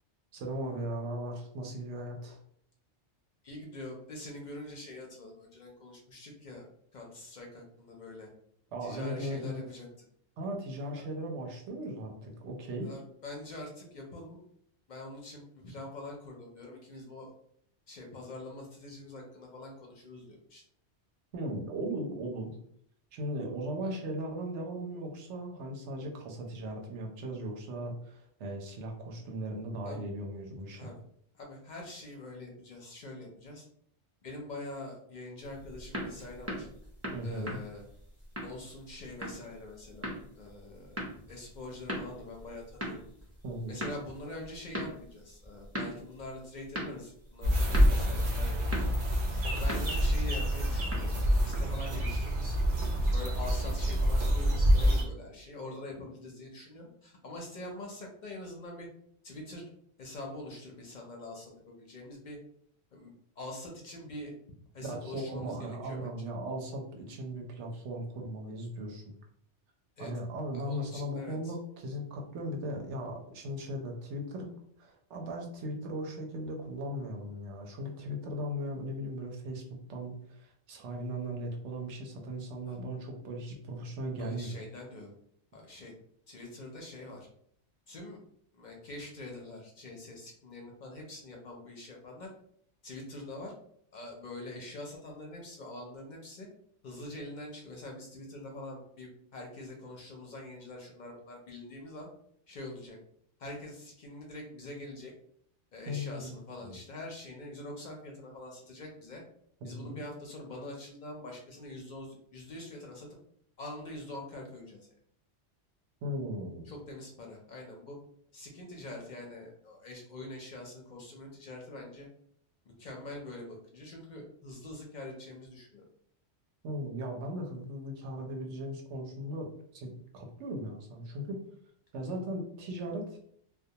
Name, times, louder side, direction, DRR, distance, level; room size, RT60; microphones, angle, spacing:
voice 1, 0.3-2.4 8.7-9.6 10.4-12.9 21.3-22.6 23.1-30.9 37.1-37.6 43.4-43.8 64.8-69.1 70.0-74.5 74.8-79.6 79.9-84.6 105.9-106.4 106.6-106.8 109.6-110.0 116.0-116.7 126.6-131.4 131.9-133.2, equal, 80° right, 2 dB, 0.9 m, -38 dB
voice 2, 3.4-6.7 6.9-8.3 8.8-9.9 12.8-14.4 14.9-17.3 17.9-20.6 23.8-23.9 29.8-30.0 30.7-31.0 31.3-33.6 34.2-36.7 37.2-37.8 38.4-41.0 41.3-43.0 43.7-49.0 49.5-52.6 53.1-58.9 59.2-59.6 60.0-62.4 62.9-64.3 64.7-66.1 70.0-70.1 70.5-71.5 84.2-85.1 85.5-85.9 86.3-87.3 87.9-88.2 88.5-92.3 92.8-93.5 93.9-96.5 96.8-102.1 102.5-103.0 103.4-105.1 105.7-109.2 109.6-113.1 113.6-114.9 116.7-118.0 118.3-122.1 122.8-125.8, left 2 dB, 55° left, 0 dB, 0.5 m, -44 dB
Bounceing Ball, 35.4-51.9, equal, 20° right, 0.5 m, -42 dB
sound 1, 47.4-55.0, equal, 55° right, 0.7 m, -27 dB
2.2 x 2.2 x 2.7 m, 0.66 s
omnidirectional pair, 1.2 m